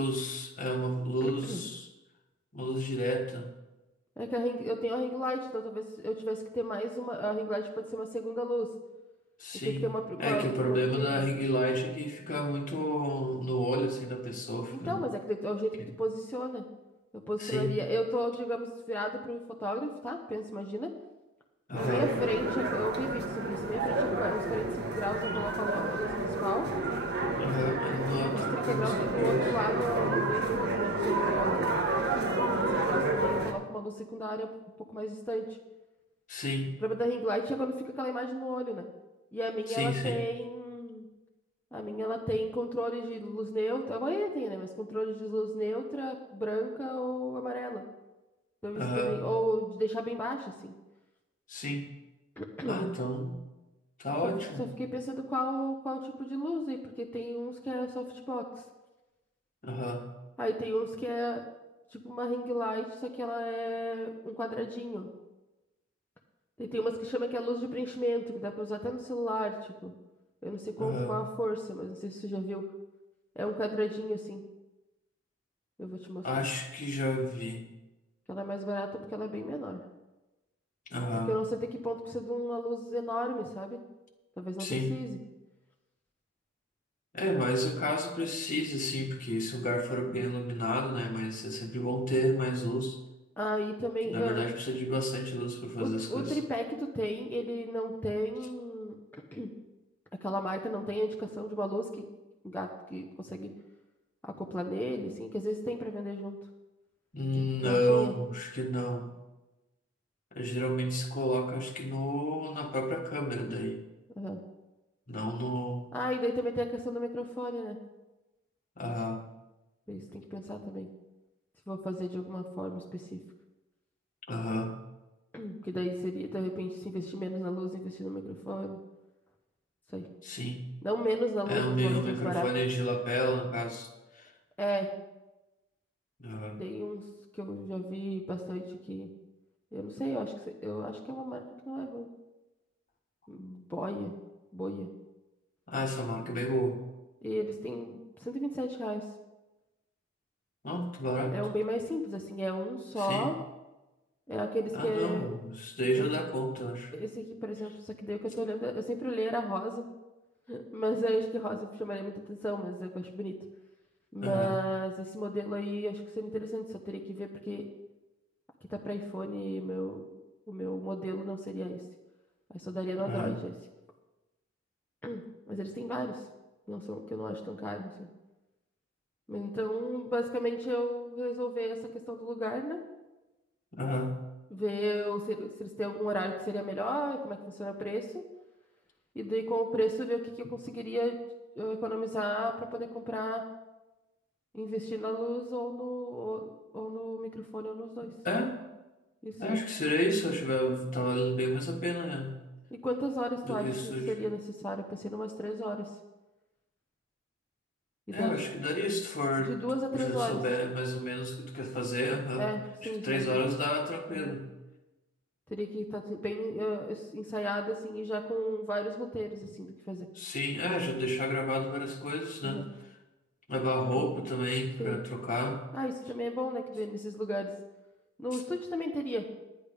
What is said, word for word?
Luz, é uma luz, uma luz direta. É que a ring- eu tenho a ring light, então talvez eu tivesse que ter mais uma. A ring light pode ser uma segunda luz. Eu tenho que ter uma, Sim. É que o uma, problema da ring light é que fica muito no olho assim da pessoa, fica. Então, mas é que é o jeito que tu posiciona. Eu posicionaria. Sim. Eu tô, digamos, virado pro fotógrafo, tá? Pensa, imagina. Na minha Aham. frente, eu vi vídeo sobre isso. Na minha frente, agora, uns quarenta e cinco graus, eu coloco a luz principal. Aham. E no Uns outro, trinta como graus do se. outro lado, eu vejo, né? Uns vinte graus também, eu coloco uma luz secundária um pouco mais distante. O Sim. problema da ring light é quando fica aquela imagem no olho, né? E a minha, ela Sim, sim. tem. A minha, ela tem controle de luz neutra. A maioria tem, né? Mas controle de luz neutra, branca ou amarela. Então isso também. Aham. Ou de deixar bem baixo, assim. Sim. Ah, então tá Só, só ótimo. fiquei pensando qual, qual tipo de luz aí, porque tem uns que é softbox. Aham. Aí tem uns que é tipo uma ring light, só que ela é um quadradinho. E tem umas que chama que é luz de preenchimento, que dá pra usar até no celular, tipo. Eu não sei qual, qual a Aham. força, mas não sei se você já viu. É um quadradinho assim. Eu vou te mostrar. Acho que já vi. Ela é mais barata porque ela é bem menor. Porque eu não sei Aham. até que ponto precisa de uma luz enorme, sabe? Talvez não Sim. precise. É, mas o caso precisa, sim, porque se o lugar for bem iluminado, né? Mas é sempre bom ter mais luz. Aí Que também, na verdade ah, precisa de bastante luz para o, fazer as o coisas. tripé que tu tem, ele não tem. Aquela marca não tem a indicação de uma luz que, ga- que consegue acoplar nele, assim, que às vezes tem pra vender junto. Hum, Não tinha. Não, acho que não. Geralmente se coloca, acho que no, na própria câmera daí. Aham. Não no. Ah, e daí também tem a questão do microfone, né? Aham. Isso tem que pensar também. Se for fazer de alguma forma específica. Aham. Que daí seria, de repente, se investir menos na luz, investir no microfone. Isso aí. Sim. Não menos na É luz, um, mas uma mi- um luz mais barata. microfone de lapela, no caso. É, Aham. tem uns que eu já vi bastante que. Eu não sei, eu acho que, se- eu acho que é uma marca que não é ruim. Boia, boia. Ah, essa marca é bem boa. E eles têm cento e vinte e sete reais. Não, tá É um barato. bem mais simples, assim, é um Sim. só. É aqueles que Ah, é. não. Isso daí já Esse, dá conta, eu acho. esse aqui, por exemplo, só que daí o que eu tô olhando, eu sempre olhei era rosa, mas eu acho que rosa chamaria muita atenção, mas eu acho bonito. Aham. Mas esse modelo aí, acho que seria interessante, só teria que ver, porque aqui tá para iPhone e meu, o meu modelo não seria esse. Aí só daria no Android Aham. esse. Mas eles têm vários, não são, que eu não acho tão caro, assim. Então, basicamente, eu resolver essa questão do lugar, né? Aham. Ver o- se, se eles têm algum horário que seria melhor, como é que funciona o preço. E daí, com o preço, ver o que, que eu conseguiria eh, economizar para poder comprar, investir na luz ou no, ou, ou no microfone ou nos dois. É, Isso. acho que seria isso. Acho que vai- tá valendo bem mais a pena, né? E quantas horas tu Do que acha que seria estúdio. necessário? Eu pensei em umas três horas. E É, eu daí, acho que daria se tu de for, duas a três já horas. souber mais ou menos o que tu quer fazer. Aham. É, Acho que sim, três mas horas dá tranquilo. teria que estar bem eh, ensaiado, assim, e já com vários roteiros, assim, do que fazer. Sim, é, já deixar gravado várias coisas, né? Aham, Levar roupa também pra sim. trocar. Ah, isso também é bom, né, que vê nesses lugares. No estúdio também teria.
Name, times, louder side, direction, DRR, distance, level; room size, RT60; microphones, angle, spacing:
voice 1, 0.0-1.9 2.5-3.5 9.4-9.9 10.2-15.0 17.4-17.8 21.7-22.1 27.4-29.5 30.0-30.3 36.3-36.8 39.7-40.2 48.7-49.3 51.5-51.9 52.7-53.4 54.0-54.7 59.6-60.1 70.8-71.2 76.2-77.7 80.9-81.3 84.6-85.0 87.1-93.0 94.0-96.4 107.1-109.2 110.3-113.8 115.1-115.9 118.8-119.2 124.3-124.8 130.2-130.6 131.5-133.9 134.2-134.3 136.2-136.6 145.7-146.8 150.6-151.3 153.0-153.3 154.7-156.9 164.2-164.6 173.0-173.4 183.7-184.2 198.0-198.6 199.4-202.5 203.4-204.1 208.1-209.6 209.9-212.5 212.8-214.5 220.2-222.7 223.5-225.6 228.3-228.4, equal, 40° left, 4 dB, 1.3 m, -32 dB
voice 2, 4.2-8.7 9.6-11.3 14.7-16.6 17.1-20.9 21.7-26.7 28.3-31.7 32.2-34.5 34.9-35.5 36.8-38.8 39.3-41.1 41.7-47.8 48.6-50.7 52.4-52.8 54.6-58.5 60.4-61.4 61.9-65.1 66.6-69.9 70.4-72.6 73.4-74.4 75.8-76.3 78.3-79.8 81.3-83.8 84.4-85.2 93.4-94.5 95.8-99.0 99.3-99.5 100.2-102.0 102.4-103.5 104.3-106.4 107.6-108.1 114.2-114.4 115.9-117.8 119.9-120.9 121.7-123.2 125.3-128.8 129.9-130.1 130.8-132.5 134.6-134.9 136.6-137.1 137.3-139.1 139.7-140.3 140.6-142.1 143.3-144.1 144.5-144.9 147.2-149.0 151.3-153.4 154.3-155.3 156.0-156.1 156.9-159.9 160.5-163.3 164.1-167.7 168.7-170.0 170.5-171.8 172.5-173.5 175.0-176.3 176.7-178.1 179.3-181.8 182.1-182.8 184.5-188.1 189.1-191.2 191.6-193.4 194.5-198.1 199.2-199.4 202.7-205.9 208.1-208.5 209.4-210.4 212.4-213.4 214.1-214.4 215.5-220.1 222.4-222.6 224.0-224.1 224.8-225.0 225.7-227.5 228.2-229.2, equal, 10° left, 0 dB, 0.8 m, -34 dB
sound 1, 21.8-33.5, right 2 dB, 55° right, 1.3 m, -30 dB
10.0 x 10.0 x 5.1 m, 1.0 s
head